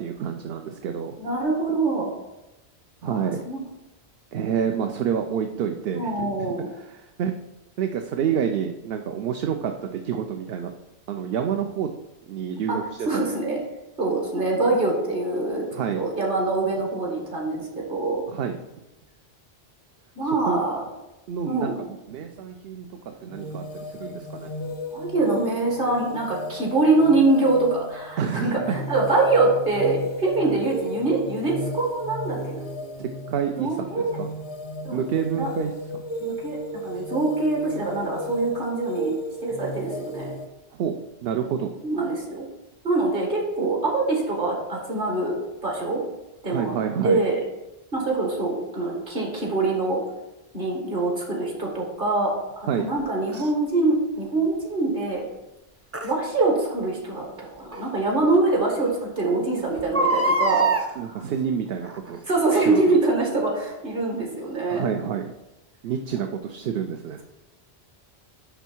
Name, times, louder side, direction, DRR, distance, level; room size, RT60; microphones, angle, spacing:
voice 1, 0.0-1.1 3.0-3.4 4.3-7.3 7.8-10.7 11.1-11.9 12.3-13.2 15.7-16.1 18.3-18.6 20.2-20.6 21.3-24.5 28.2-28.8 33.0-34.3 34.9-35.7 40.8-41.7 46.5-47.2 52.7-52.8 61.0-62.2 62.5-63.0 64.7-65.3 65.8-67.2, right 8 dB, 70° right, 5 dB, 0.8 m, -28 dB
voice 2, 1.2-2.1 3.0-3.6 5.9-6.7 12.7-12.8 13.1-13.6 14.0-15.6 15.9-18.2 20.2-20.7 21.5-21.8 24.9-32.6 33.6-34.2 34.8-35.0 35.4-35.5 36.2-36.6 36.8-39.1 39.4-40.3 41.8-42.5 42.8-45.4 45.6-46.0 46.4-46.7 47.0-47.5 47.9-50.0 50.5-55.2 56.0-58.9 59.2-60.7 61.1-61.2 62.3-64.8, right 3 dB, 55° right, -2 dB, 2.0 m, -24 dB
sound 1, 23.3-40.5, equal, 35° left, 0.5 m, -35 dB
Crying sobbing, 53.3-53.5 55.9-56.1 57.7-57.8 58.3-58.4 58.7-58.8 59.8-60.9 61.8-62.2 62.7-62.8, right 3 dB, 20° right, 0.4 m, -23 dB
10.5 x 3.4 x 4.5 m, 0.98 s
omnidirectional pair, 1.1 m